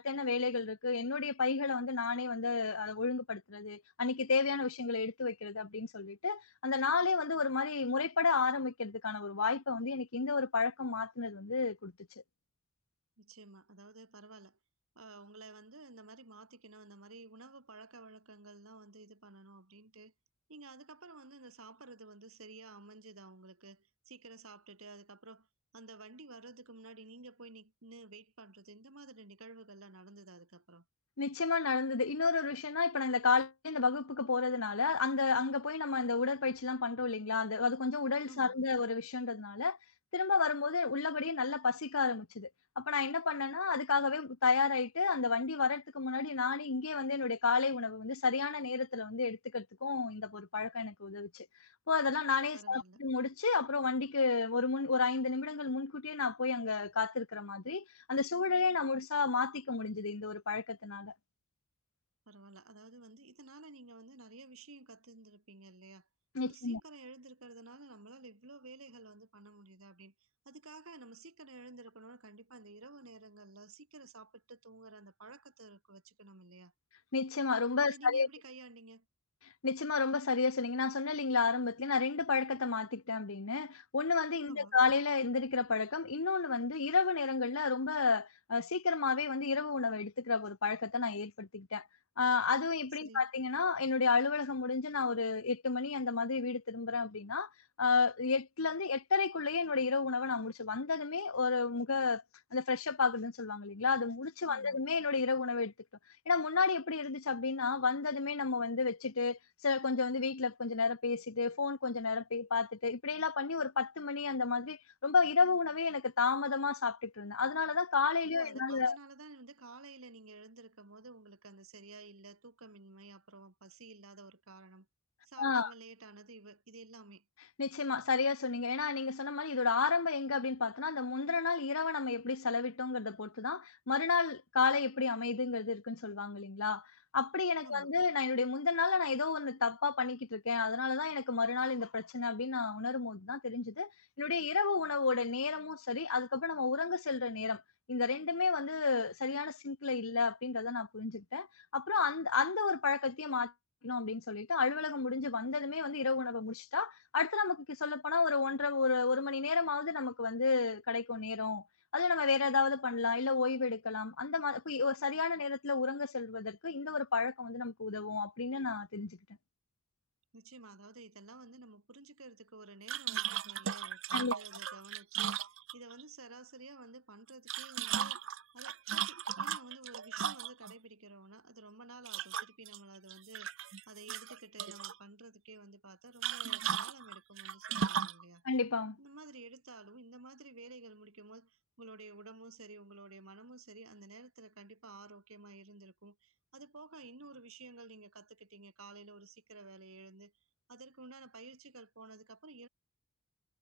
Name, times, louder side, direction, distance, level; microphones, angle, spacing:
voice 1, 0.0-11.9 31.2-39.8 40.1-42.5 42.8-51.5 51.9-61.1 66.3-66.8 77.1-78.3 79.6-91.8 92.2-97.5 97.8-102.2 102.5-105.7 106.3-119.0 125.4-125.7 127.6-136.9 137.1-143.9 144.2-147.6 147.9-151.5 151.7-153.5 153.8-161.6 161.9-169.2 174.1-174.3 188.4-189.0, left 4 dB, 80° left, 1.2 m, -31 dB
voice 2, 13.2-14.6 14.9-20.1 20.5-25.5 25.7-30.8 38.3-38.5 52.5-53.0 62.3-66.1 66.4-70.1 70.4-76.7 77.8-79.0 84.5-84.8 93.0-93.3 104.5-104.8 118.3-124.9 125.2-127.2 137.6-137.9 170.3-178.3 178.5-183.6 183.9-188.4 189.0-200.3 200.7-202.7, right 3 dB, 85° right, 2.9 m, -53 dB
sound 1, 172.9-176.0 177.3-180.7 182.1-182.8 183.1-183.8 184.1-185.0 186.2-188.2, right 8 dB, 65° right, 0.7 m, -36 dB
head